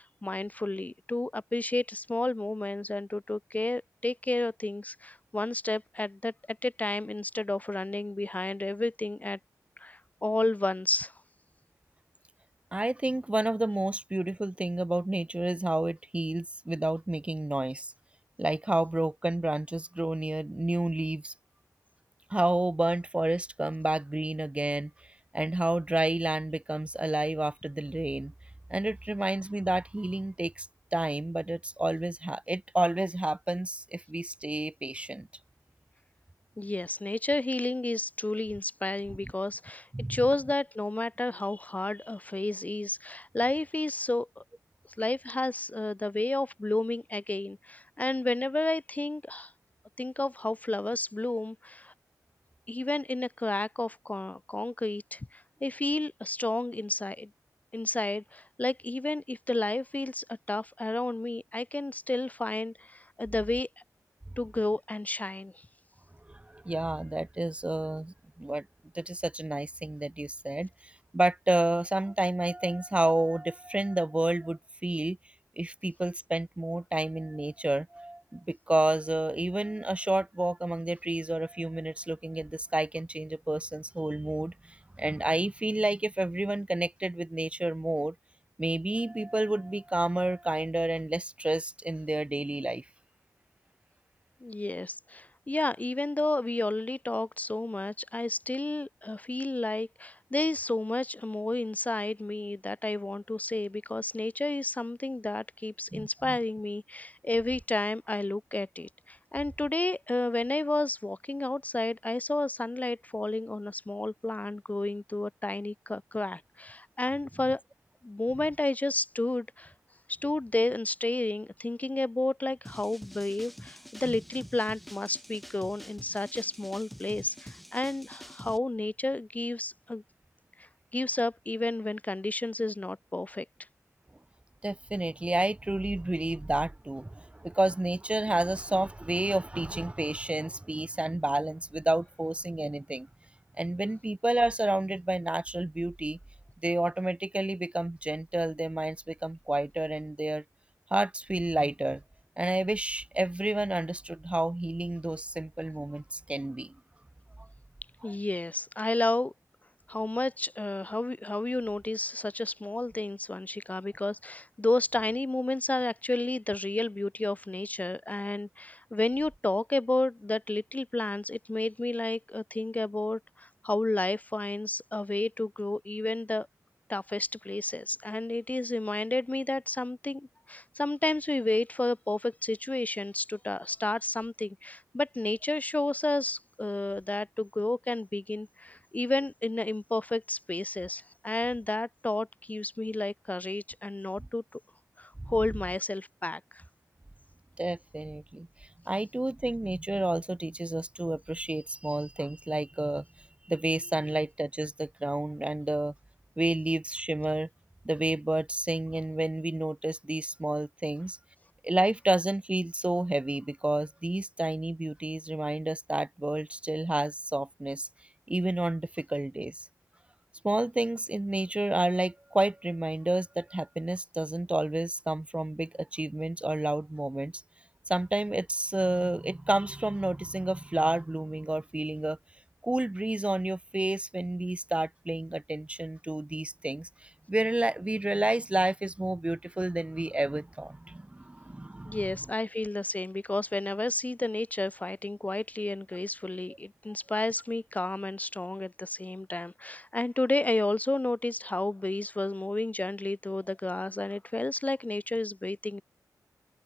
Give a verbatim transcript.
mindfully, to appreciate small moments, and to, to care, take care of things one step at that at a time instead of running behind everything at all once. I think one of the most beautiful thing about nature is how it heals without making noise. Like how broken branches grow near new leaves, how burnt forests come back green again, and how dry land becomes alive after the rain. And it reminds me that healing takes time, but it's always ha- it always happens if we stay patient. Yes, nature healing is truly inspiring because it shows that no matter how hard a phase is, life is so life has uh, the way of blooming again. And whenever I think think of how flowers bloom even in a crack of co- concrete, I feel strong inside inside like even if the life feels uh, tough around me, I can still find uh, the way to grow and shine. Yeah, that is uh, what that is such a nice thing that you said. But uh, sometime I think how different the world would feel if people spent more time in nature, because uh, even a short walk among the trees or a few minutes looking at the sky can change a person's whole mood. And I feel like if everyone connected with nature more, maybe people would be calmer, kinder, and less stressed in their daily life. Yes. Yeah, even though we already talked so much, I still uh, feel like there is so much more inside me that I want to say because nature is something that keeps inspiring me every time I look at it. And today, uh, when I was walking outside, I saw a sunlight falling on a small plant growing through a tiny c- crack. And for a moment, I just stood stood there and staring, thinking about like how brave the little plant must be grown in such a small place, and how nature gives uh, gives up even when conditions is not perfect. Definitely, I truly believe that too. Because nature has a soft way of teaching patience, peace, and balance without forcing anything. And when people are surrounded by natural beauty, they automatically become gentle, their minds become quieter, and their hearts feel lighter. And I wish everyone understood how healing those simple moments can be. Yes, I love how much uh, how you- how you notice such a small things, Vanshika, because those tiny moments are actually the real beauty of nature. And when you talk about that little plants, it made me like uh, think about how life finds a way to grow even the toughest places. And it is reminded me that something sometimes we wait for perfect situations to ta- start something, but nature shows us uh, that to grow can begin even in the imperfect spaces, and that thought gives me like courage and not to, to hold myself back. Definitely. I too think nature also teaches us to appreciate small things like uh, the way sunlight touches the ground and the way leaves shimmer, the way birds sing, and when we notice these small things, life doesn't feel so heavy because these tiny beauties remind us that world still has softness even on difficult days. Small things in nature are like quiet reminders that happiness doesn't always come from big achievements or loud moments. Sometimes it's uh, it comes from noticing a flower blooming or feeling a cool breeze on your face. When we start paying attention to these things, we, reali- we realize life is more beautiful than we ever thought. Yes, I feel the same because whenever I see the nature fighting quietly and gracefully, it inspires me calm and strong at the same time. And today I also noticed how breeze was moving gently through the grass, and it feels like nature is breathing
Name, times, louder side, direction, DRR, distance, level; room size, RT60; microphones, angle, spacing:
voice 1, 0.0-9.4 9.8-11.1 36.6-44.4 45.0-49.5 50.0-51.9 52.7-57.3 57.7-63.7 64.4-65.7 94.4-117.6 118.0-119.7 120.1-130.0 130.6-133.4 158.0-159.3 159.9-176.5 176.9-194.6 195.0-196.6 241.9-255.8, left 2 dB, 20° left, 1.0 m, -31 dB
voice 2, 12.7-17.9 18.4-21.3 22.3-24.9 25.3-28.3 28.7-30.7 30.9-35.3 39.9-40.2 66.3-68.7 68.9-75.2 75.6-88.1 88.6-92.8 105.9-106.4 124.1-124.2 134.6-143.1 143.6-146.2 146.6-150.4 150.9-152.0 152.4-156.7 157.4-157.5 158.0-158.1 197.6-203.0 203.5-205.9 206.4-207.5 207.8-211.2 211.6-217.9 218.3-219.6 220.4-227.3 227.9-232.2 232.6-242.0, right 1 dB, 15° right, 1.1 m, -30 dB
sound 1, 122.6-128.6, equal, ahead, 3.9 m, -47 dB
open air
wide cardioid pair, 80°, 7 cm